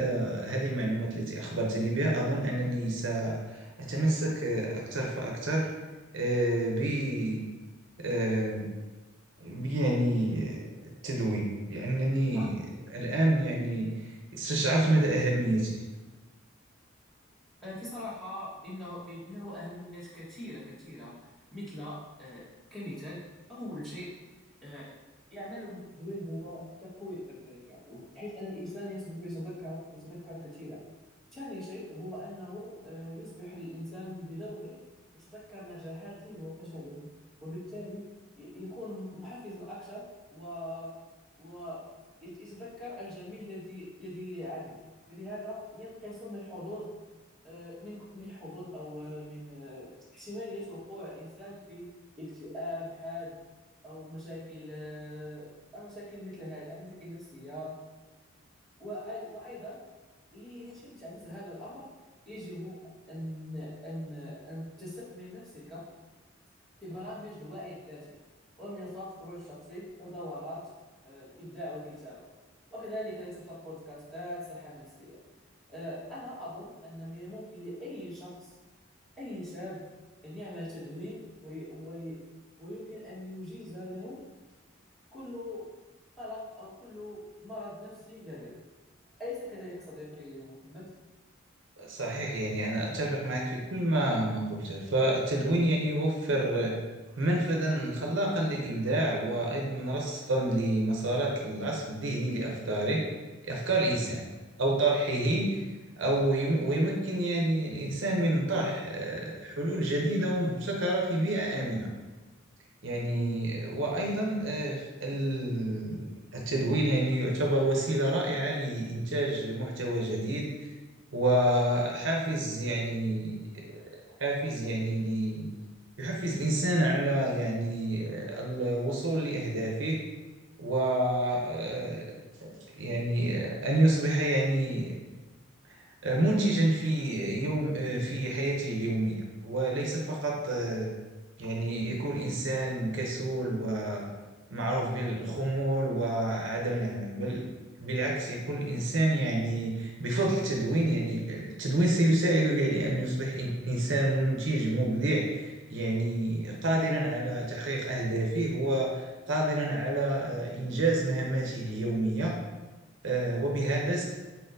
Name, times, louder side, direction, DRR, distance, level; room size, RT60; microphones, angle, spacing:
voice 1, 0.0-5.7 6.1-7.4 8.0-8.7 9.4-10.7 11.0-12.6 12.9-15.8 91.8-96.7 97.2-103.0 103.4-104.3 104.6-105.6 106.0-111.9 112.8-116.1 116.3-120.7 121.1-123.8 124.2-125.5 126.0-130.0 130.6-132.5 132.7-134.9 136.0-139.1 139.4-140.9 141.4-144.0 144.5-162.4 163.0-164.1, right 1 dB, 65° right, -1 dB, 0.7 m, -29 dB
voice 2, 17.6-21.2 21.5-23.2 23.5-24.1 24.6-24.9 25.3-30.8 31.3-34.8 35.1-37.1 37.4-38.1 38.3-41.0 41.4-41.8 42.2-44.8 45.1-46.9 47.4-53.4 53.8-57.8 58.8-59.8 60.3-61.9 62.3-62.8 63.1-65.9 66.8-68.1 68.6-70.7 71.0-72.3 72.7-75.2 75.7-78.5 79.2-79.9 80.2-82.2 82.6-84.2 85.1-85.6 86.2-88.6 89.2-90.9, left 1 dB, ahead, -10 dB, 1.3 m, -42 dB
4.3 x 4.0 x 2.6 m, 1.2 s
head